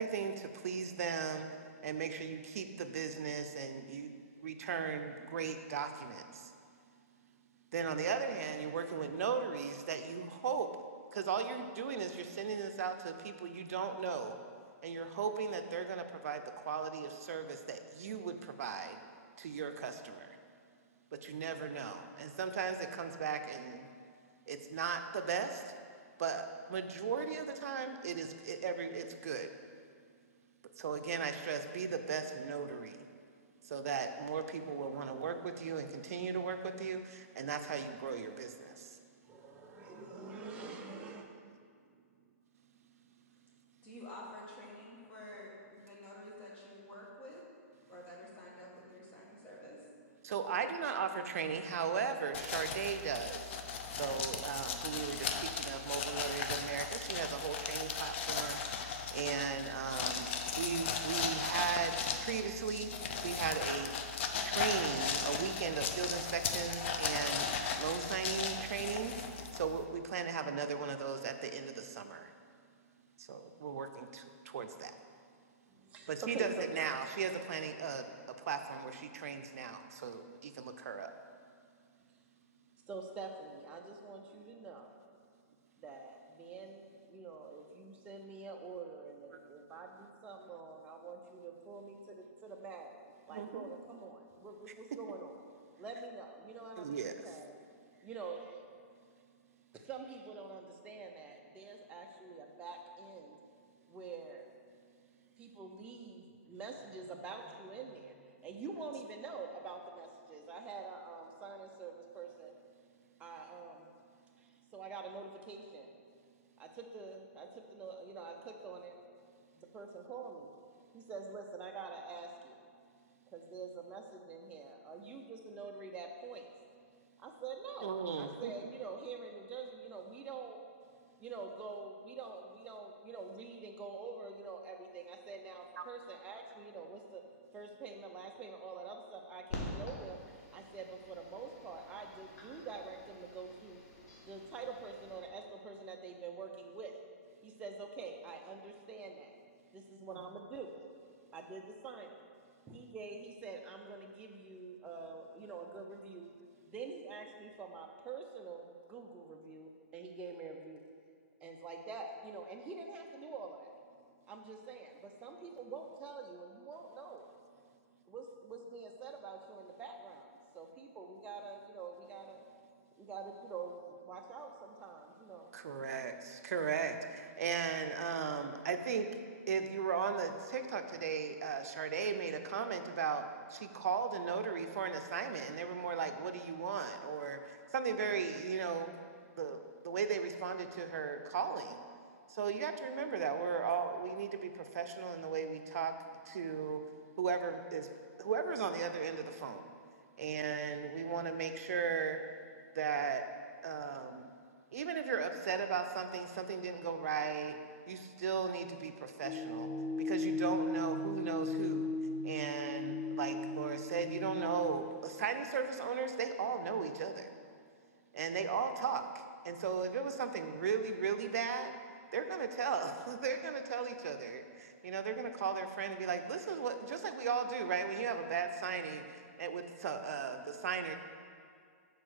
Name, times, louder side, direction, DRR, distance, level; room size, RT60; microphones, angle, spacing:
voice 1, 0.0-1.5 1.8-6.5 7.7-10.9 11.1-14.4 14.8-19.0 19.4-20.4 21.1-23.9 24.5-25.7 26.2-29.6 30.8-33.1 33.6-39.0 50.2-53.6 53.9-58.6 59.1-64.0 64.4-72.3 73.2-75.0 76.1-81.1 89.3-89.5 93.3-93.7 96.8-97.3 106.1-106.2 127.8-128.5 135.8-135.9 150.1-150.2 175.5-179.2 179.5-188.9 189.4-191.9 192.3-195.9 196.2-196.8 197.2-197.9 198.2-199.7 200.2-202.2 202.7-203.3 203.6-204.3 204.7-207.6 207.9-209.7 210.0-211.9 212.2-217.3 218.1-221.8 222.1-231.0, right 6 dB, 65° right, 8 dB, 0.6 m, -37 dB
voice 2, 39.3-41.3 75.7-76.7 82.9-84.9 85.8-92.9 93.3-95.4 95.8-97.6 98.0-98.6 99.7-103.4 103.9-104.5 105.4-112.5 113.2-113.9 114.7-115.9 116.6-119.0 119.5-120.5 120.9-122.6 123.3-126.4 127.2-130.6 131.2-137.2 137.5-143.8 144.3-147.0 147.4-149.4 149.7-150.7 151.3-152.2 152.7-156.3 156.7-160.8 161.4-163.7 164.3-167.2 168.1-170.3 170.5-172.5 173.0-175.5, right 4 dB, 15° right, 2 dB, 0.5 m, -46 dB
voice 3, 43.8-47.4 47.9-49.9, left 1 dB, 15° left, -4 dB, 1.3 m, -50 dB
sound 1, 52.3-69.8, left 6 dB, 50° left, 0.6 m, -37 dB
sound 2, 139.5-145.2, left 1 dB, 75° left, 1.7 m, -47 dB
sound 3, 209.2-214.7, left 3 dB, 35° left, 1.6 m, -37 dB
6.6 x 4.4 x 6.2 m, 2.2 s
hypercardioid pair, 155°, 8 cm